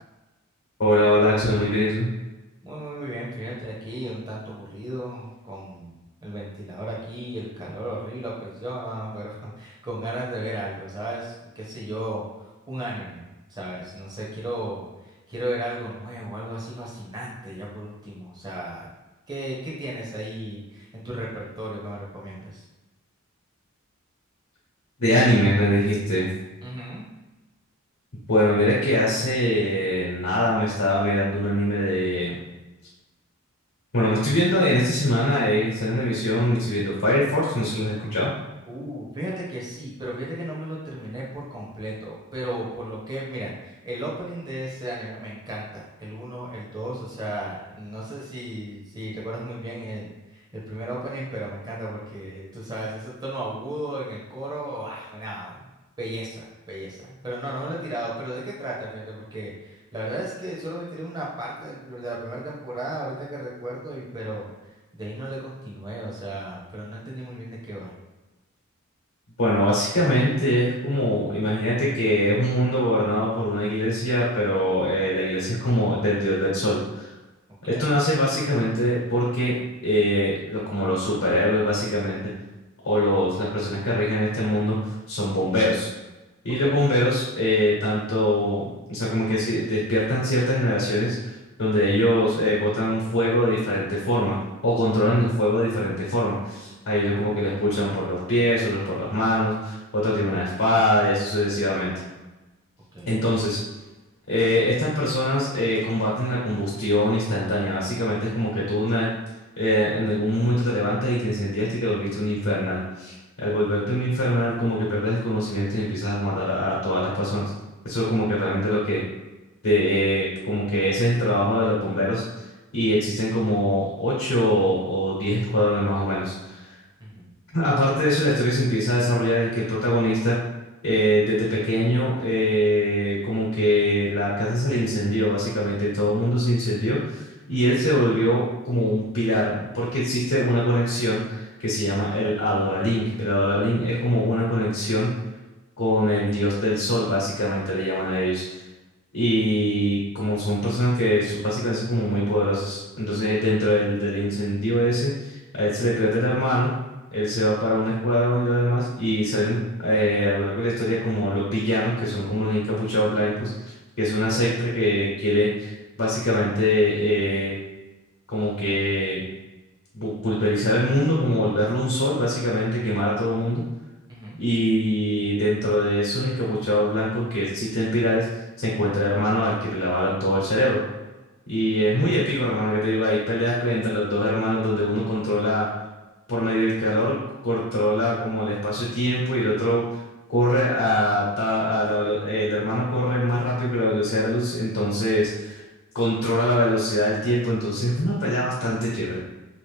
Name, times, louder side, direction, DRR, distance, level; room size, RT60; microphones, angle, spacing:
voice 1, 0.8-2.1 25.0-26.3 28.3-32.4 33.9-38.3 69.4-77.1 77.7-79.5 79.8-82.3 82.8-85.9 86.4-94.4 94.6-101.9 103.1-103.6 104.3-109.1 109.6-117.5 117.8-119.0 119.6-122.5 122.7-126.6 127.5-130.4 130.8-145.1 145.8-148.6 149.1-156.7 157.1-163.5 164.0-167.6 168.3-169.2 169.9-173.6 174.4-178.3 178.6-180.8 181.5-185.7 186.3-187.2 187.4-190.0 190.3-195.6 195.9-199.2, equal, 75° left, -5 dB, 0.9 m, -23 dB
voice 2, 2.6-18.9 19.3-22.7 26.6-27.1 38.7-55.7 56.0-67.9 77.6-77.9 85.4-85.6 86.5-86.8 102.9-103.2 127.0-127.3 137.5-137.8 155.7-155.9 164.3-164.5 174.1-174.4 181.8-182.1, right 1 dB, 20° right, -4 dB, 0.8 m, -35 dB
2.9 x 2.5 x 3.3 m, 1.1 s
head